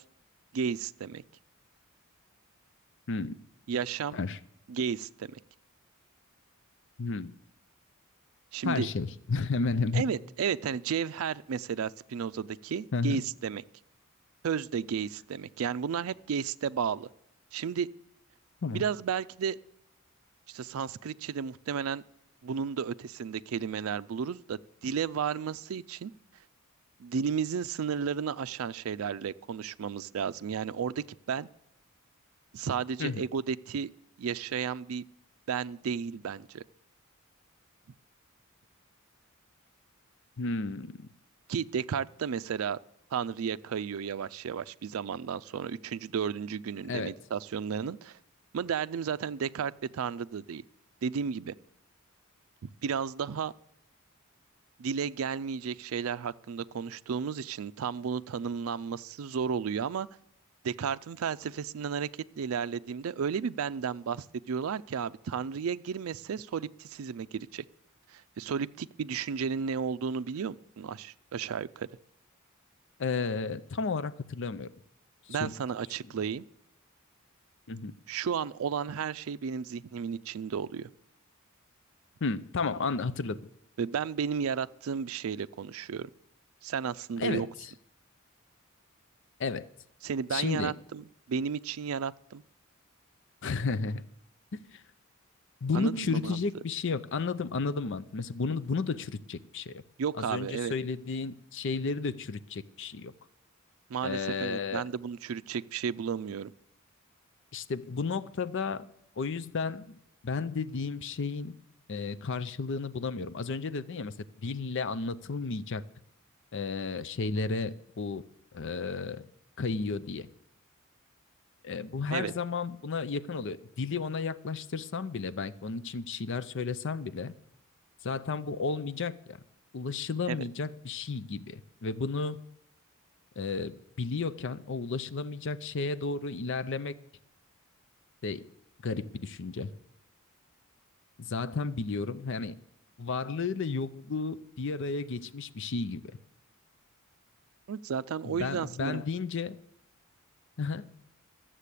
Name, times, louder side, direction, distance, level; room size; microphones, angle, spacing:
voice 1, 0.5-1.2 3.7-4.2 4.7-5.4 8.5-8.9 9.9-13.6 14.4-17.1 17.5-17.9 18.7-19.6 20.5-22.0 22.4-26.1 27.0-31.5 32.5-33.9 34.2-35.0 35.5-36.6 41.5-42.8 43.1-48.2 48.5-50.6 51.0-51.5 52.8-53.5 54.8-60.1 60.6-62.1 62.4-67.6 68.1-71.9 75.3-76.4 78.1-80.9 83.8-86.1 86.6-87.5 90.0-92.4 95.7-96.4 100.0-100.7 103.9-106.5 122.1-122.3 130.3-130.4 147.7-149.0, right 6 dB, 75° right, 0.4 m, -33 dB
voice 2, 7.0-7.3 8.6-10.0 12.9-13.2 18.6-18.8 33.0-33.2 40.4-41.1 46.9-47.1 73.0-74.7 75.3-75.5 77.7-77.9 82.2-83.4 87.2-87.7 89.4-89.7 90.3-90.7 93.4-94.0 94.5-94.8 95.6-99.8 100.2-103.1 104.0-104.8 107.5-108.9 109.2-110.0 110.2-111.5 111.9-115.8 116.5-118.2 118.5-119.2 119.6-120.3 121.6-127.3 128.0-129.4 129.7-132.5 133.4-136.9 138.2-138.5 138.8-139.7 141.2-142.5 143.0-146.0 148.2-149.6 150.6-150.9, left 4 dB, 60° left, 0.6 m, -33 dB
13.0 x 7.5 x 8.3 m
head